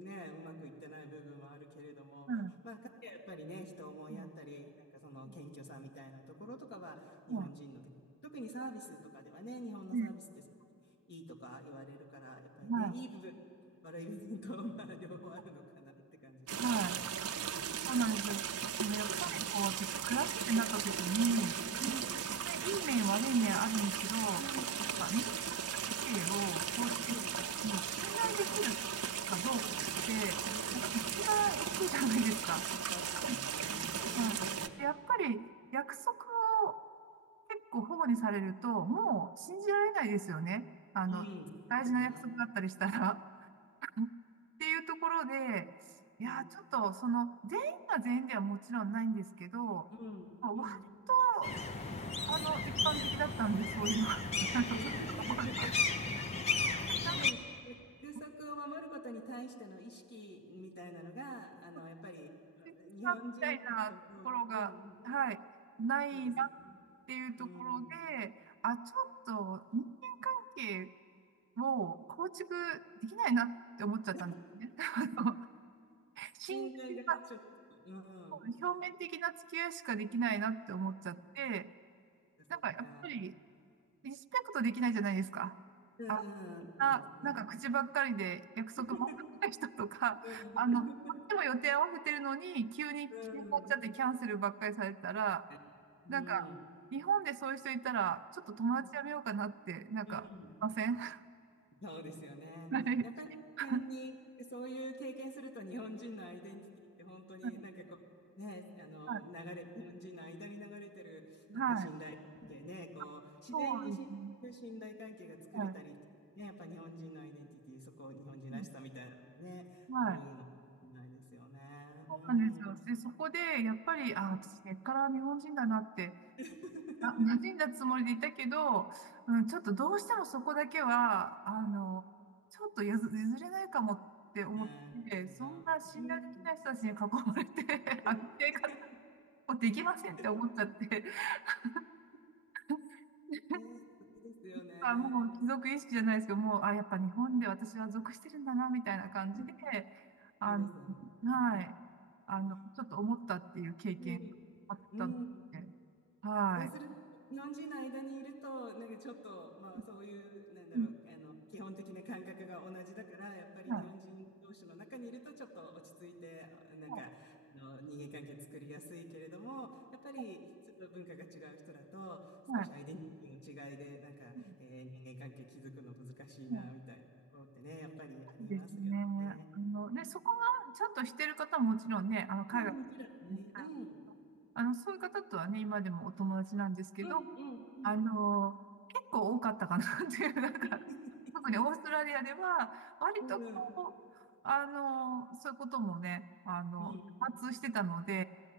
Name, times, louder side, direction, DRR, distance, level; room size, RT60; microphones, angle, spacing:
voice 1, 0.0-2.3 2.6-7.9 8.2-10.2 11.1-13.3 13.8-16.0 16.2-17.1 17.5-17.8 19.1-19.4 21.7-22.2 24.4-24.7 27.1-27.3 29.4-29.8 30.5-31.0 32.9-34.6 41.1-41.5 41.9-42.2 46.2-46.5 49.9-50.3 50.5-50.8 54.7-55.7 57.0-57.4 57.6-57.8 58.0-62.3 62.6-64.9 66.1-66.3 66.6-66.8 67.4-67.9 74.1-74.2 76.5-77.4 77.7-78.4 82.5-83.0 86.0-87.7 88.8-89.2 90.2-90.6 90.9-91.0 93.1-93.7 95.5-95.6 96.0-96.6 98.7-98.9 100.1-100.5 101.8-102.7 103.0-103.3 103.6-108.0 108.4-112.2 112.4-114.1 114.4-115.9 116.3-120.4 120.8-122.6 124.3-124.4 126.4-127.3 131.8-131.9 134.6-134.9 135.3-135.6 136.0-136.5 138.5-138.8 143.5-143.8 144.1-145.3 149.3-149.5 150.5-151.0 154.0-154.4 154.9-155.4 156.6-156.9 157.3-170.4 170.8-177.0 177.3-179.5 182.5-184.0 187.0-188.0 190.6-191.1 191.6-191.7 193.2-193.6 196.8-197.1, right 1 dB, 50° left, 3 dB, 2.1 m, -47 dB
voice 2, 12.6-12.9 16.6-17.0 17.9-18.4 18.8-21.6 22.5-24.4 25.0-25.4 26.1-27.2 27.6-28.8 29.3-29.6 30.1-30.4 30.7-32.6 33.3-33.4 34.2-34.4 34.8-35.4 35.7-36.8 37.5-40.7 40.9-41.3 41.7-43.2 43.8-44.1 44.6-45.7 46.2-49.9 50.4-50.8 51.1-51.6 52.3-54.8 55.4-55.7 57.0-57.2 62.7-62.8 63.0-63.2 63.4-64.0 64.2-64.7 65.0-65.4 65.8-66.5 67.1-68.3 68.6-70.9 71.6-73.5 73.8-74.3 74.6-75.4 76.2-77.2 78.3-81.7 82.5-83.3 84.0-85.5 86.1-86.2 86.8-89.1 89.4-90.9 91.3-95.4 96.1-96.5 96.9-100.3 100.6-101.2 102.7-103.1 103.6-103.8 107.4-107.6 109.1-109.2 111.5-111.9 113.5-114.3 115.5-115.7 118.5-118.7 119.9-120.2 122.1-124.4 124.6-126.1 127.0-132.0 132.5-134.0 134.3-134.7 134.9-136.2 136.5-138.7 139.5-141.7 142.7-142.8 143.3-143.6 144.8-149.8 150.4-150.7 151.2-151.7 152.3-154.2 154.7-155.1 155.5-155.7 156.2-156.7 160.7-160.9 163.7-163.8 166.9-167.0 172.5-172.7 174.4-174.5 176.5-176.7 178.4-182.7 183.3-183.7 184.6-187.2 187.8-188.5 188.9-190.7 191.3-193.9 194.4-198.2, right 6 dB, 55° right, 12 dB, 0.4 m, -35 dB
sound 1, 16.5-34.7, right 8 dB, 80° right, 0.7 m, -37 dB
sound 2, 51.4-57.3, left 4 dB, 30° left, 0.7 m, -35 dB
19.5 x 14.5 x 9.4 m, 2.5 s
head